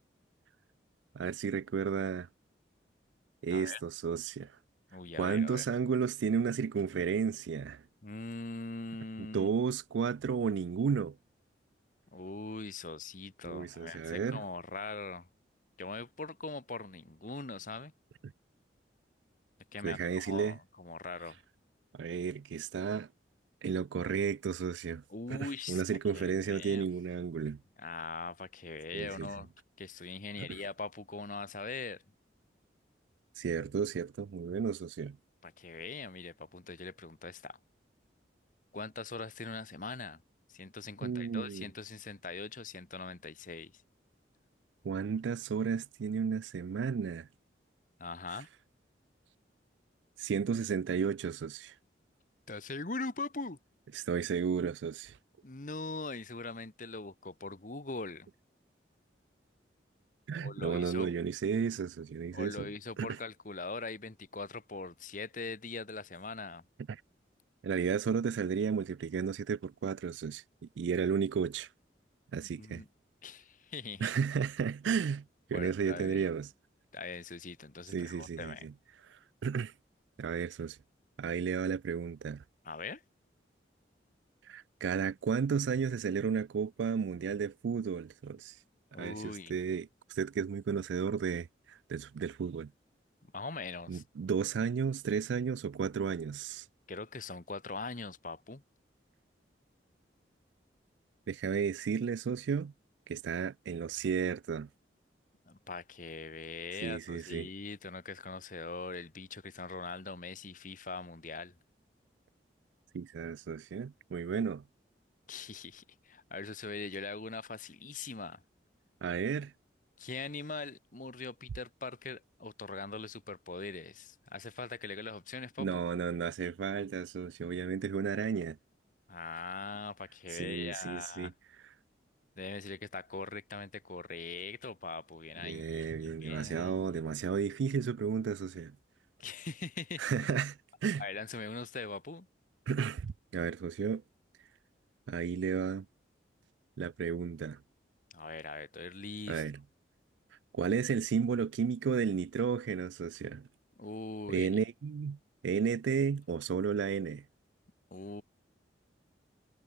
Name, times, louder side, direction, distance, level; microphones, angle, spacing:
voice 1, 1.1-2.3 3.4-4.6 5.2-7.8 9.3-11.2 13.5-14.4 19.8-20.6 21.9-23.1 23.6-25.0 25.3-27.6 28.9-29.3 30.4-30.6 33.4-35.2 41.0-41.7 44.8-47.3 50.2-51.8 53.9-55.2 60.3-62.7 63.0-63.2 66.9-67.0 67.6-70.4 70.8-71.7 72.3-72.8 74.0-75.2 75.5-76.5 77.9-78.7 79.1-79.7 80.2-80.8 81.2-82.4 84.4-88.6 89.0-92.7 93.9-96.7 101.3-102.7 103.1-104.7 106.8-107.5 112.9-114.6 119.0-119.5 125.6-128.6 130.3-131.3 135.4-138.8 140.0-141.0 142.7-144.0 145.1-145.9 146.8-147.6 149.3-149.6 150.5-153.5 154.3-155.2 155.4-157.2, right 6 dB, 80° right, 0.3 m, -33 dB
voice 2, 3.5-3.8 4.9-5.6 8.0-9.5 12.1-15.3 15.8-17.9 19.7-21.4 25.1-25.8 26.1-26.8 27.8-29.5 29.8-32.0 35.4-37.6 38.7-40.2 40.5-43.7 48.0-48.5 52.5-53.6 55.4-58.3 60.4-61.1 62.3-66.6 72.6-72.9 73.2-74.1 75.5-76.3 76.9-78.7 82.6-83.0 88.9-89.5 93.3-94.0 96.9-98.6 105.5-111.6 115.3-118.4 120.0-125.8 129.1-131.3 132.4-136.9 139.2-140.3 141.0-142.3 148.1-149.4 153.8-154.5 157.9-158.2, left 3 dB, 45° left, 1.3 m, -42 dB
head